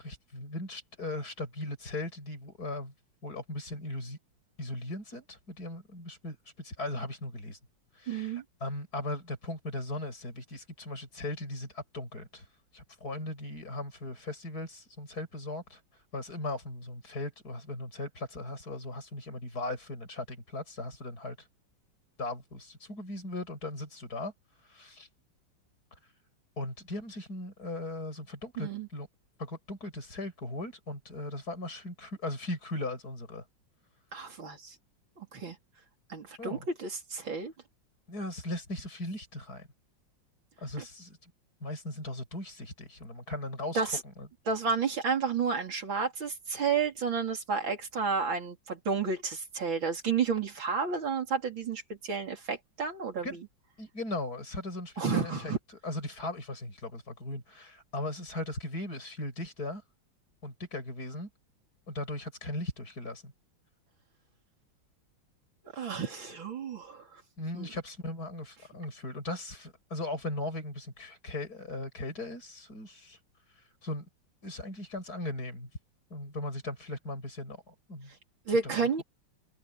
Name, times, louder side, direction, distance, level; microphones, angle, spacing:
voice 1, 0.0-2.9 3.2-4.2 4.6-7.6 7.9-12.5 12.7-15.8 16.1-21.5 22.2-24.3 24.6-25.1 26.6-29.1 29.4-33.4 36.4-36.7 38.1-39.7 40.6-41.3 41.6-43.8 44.2-44.3 53.2-53.4 53.8-55.5 55.8-59.8 60.4-61.3 61.9-63.3 67.4-73.2 73.8-74.1 74.4-75.7 76.1-78.1 78.5-78.9, left 2 dB, 50° left, 8.3 m, -38 dB
voice 2, 8.1-8.4 28.6-28.9 34.1-34.7 35.2-35.6 36.1-37.5 43.7-44.0 44.5-53.3 55.0-55.6 65.7-67.0 67.5-67.7 78.5-79.0, right 5 dB, 75° right, 4.3 m, -31 dB
omnidirectional pair, 2.1 m